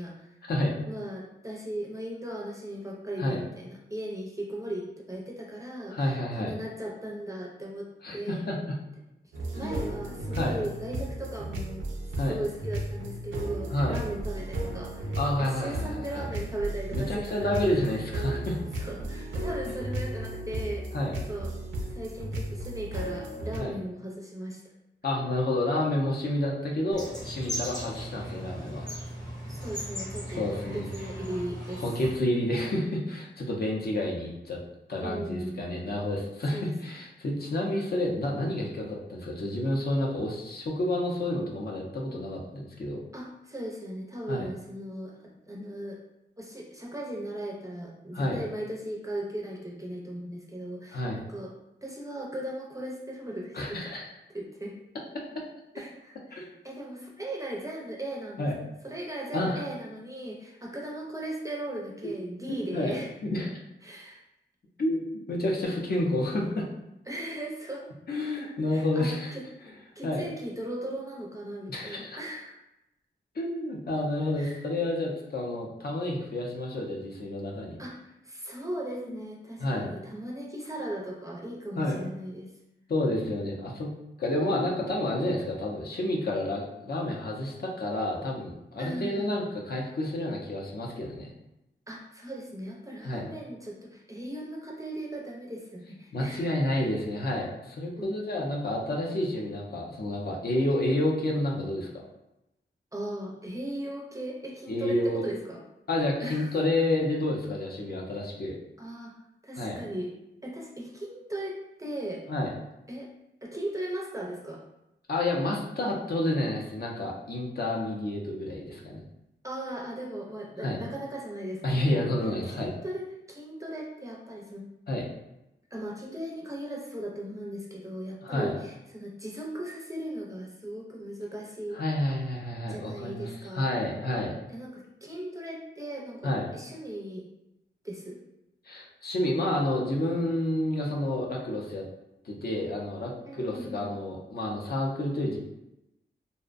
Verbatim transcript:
はい。まあ、私、ま、インドアな趣味ばっかりはい。でみたいな、家に引きこもりとか言ってたから、はいはいこんはい。ななっちゃったんだって思って、で、前はすごはい。い外食とかもすごいはい。好きだったんですけど、ラーはい。メン食べたりとか、あ、はいはい週さんでラーはいはいはい。メン食べたりとめちゃくちゃかしてたんです食べるじゃないですか。けど、そう、多分それも良くなくて、はい。そう、最近ちょっと趣味からラーはい。メンを外しました。あ、なるほど、ラーメンも趣味だったけど、趣味から外したんすよ、ラーメンは。そうですね、ちょっと補欠そうですね。入りです。補欠入りでちょっとベンチ外に行っちゃったう感じですん、かね。なるほどです。それそうですね。それちなみにそれ、な何が引っかかったんですか？ちょっと自分そういうなんかお職場のそういうのとかまだやったことなかったんですけど。あ、そうですよね。多分、はい。その、あ、あの、おし社会人になられたら、絶はい。対毎年いっかい受けないといけないと思うんですけど、はい。なんか、私は悪玉コレステロールが低かってて。え、でもそれ以外全部 A なんではい。すよ。それ以外全部 あ、A なのに、悪玉コレステロールだけ D で。はい。めちゃくちゃ不健康。そう。なるほどです。あ、け、血はい。液ドロドロなのかなみたいな。あ、なるほどです。それはじゃあちょっとあの、玉ねぎ増やしましょう。じゃあ自炊の中に。あ、そうですね。確はい。かに玉ねぎサラダとかいいかもはい。しれないです。そうですよね。あ、そっか。でもまあなんか多分あれじゃないですか。多分趣味からラ、ラーメン外したから、多分ある程度なんか回復するような気はしますけどね。あ、そうですね。やっぱラーはい。メンちょっと永遠のカテゴリーがダメですよね。間違いないですね。はい。それこそじゃあなんか新しい趣味なんか、そのなんか栄養、栄養系のなんかどうですか？ああ、栄養系え、筋トレってこと栄養。ですか？あ、じゃあ筋トレでどうですか？じゃあ趣味新しく。ああ、はい。確かに。え、確かに筋トレって、はい。え、筋トレマスターですか？あ、いや、マスターってほどじゃないですね。なんかインターミディエイトぐらいですかね。あーあ、でも、まあ、な、はい。なかなかじゃないですあ、いか。やいや、とんでもないです。はい。筋トレ、筋トレってやっぱりその、はい。あ、まあ、筋トレに限らずそうだと思うんですけど、やっぱり、はい。その持続させるのがすごく難しいはいはいはいはいはい。わかじゃないります。ですか。はい。はい。え、なんか筋トレって、なんかはい。趣味です。趣味、まあ、あの、自分がその、ラクロスやってて、あの、ラうんクロスが、あうんの、まあ、あの、サークルという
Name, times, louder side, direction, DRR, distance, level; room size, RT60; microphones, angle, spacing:
voice 1, 0.0-0.3 0.9-7.9 8.1-8.4 9.5-11.9 12.3-17.8 18.8-20.8 21.3-21.5 21.9-24.6 29.4-31.8 35.0-35.7 36.5-36.6 43.1-45.2 45.4-46.0 46.4-51.0 51.3-51.5 51.8-53.9 54.3-54.8 55.7-63.1 63.8-64.2 67.1-67.9 68.7-72.6 74.4-74.7 77.8-82.5 88.8-89.3 91.9-96.6 98.0-98.4 102.9-105.6 106.2-106.5 108.8-109.2 109.4-110.1 110.4-112.2 112.9-113.1 113.4-114.6 116.9-117.1 119.4-122.1 122.5-124.6 125.7-131.8 132.7-133.7 134.5-137.2 137.8-138.2 143.3-143.9, right 1 dB, 15° right, -2 dB, 0.4 m, -38 dB
voice 2, 5.9-6.5 8.0-8.8 9.5-9.7 10.3-10.6 12.2-12.3 13.7-14.0 15.1-16.3 16.9-18.6 20.9-21.1 23.6-23.7 25.0-28.9 30.4-30.9 31.8-34.6 34.9-43.0 44.3-44.5 48.1-48.4 50.9-51.2 53.5-54.1 56.3-56.5 58.4-58.5 59.3-59.6 62.0-62.1 62.5-63.0 63.2-63.5 64.8-66.7 68.1-69.3 70.0-70.2 71.7-72.2 73.3-77.8 79.6-79.9 81.8-82.0 82.9-83.9 84.2-91.3 93.0-93.2 96.1-102.0 104.7-105.2 105.9-108.6 109.6-109.8 112.3-112.5 115.1-119.0 120.6-120.8 121.6-122.7 124.9-125.1 128.2-128.5 131.7-134.3 136.2-136.4 138.7-141.8 142.2-145.4, left 1 dB, 55° left, -2 dB, 0.5 m, -29 dB
sound 1, 9.3-23.6, right 1 dB, 80° right, 0.4 m, -34 dB
sound 2, 26.9-32.2, equal, 20° left, 0.8 m, -37 dB
2.5 x 2.0 x 2.4 m, 0.89 s
wide cardioid pair, 90°, 20 cm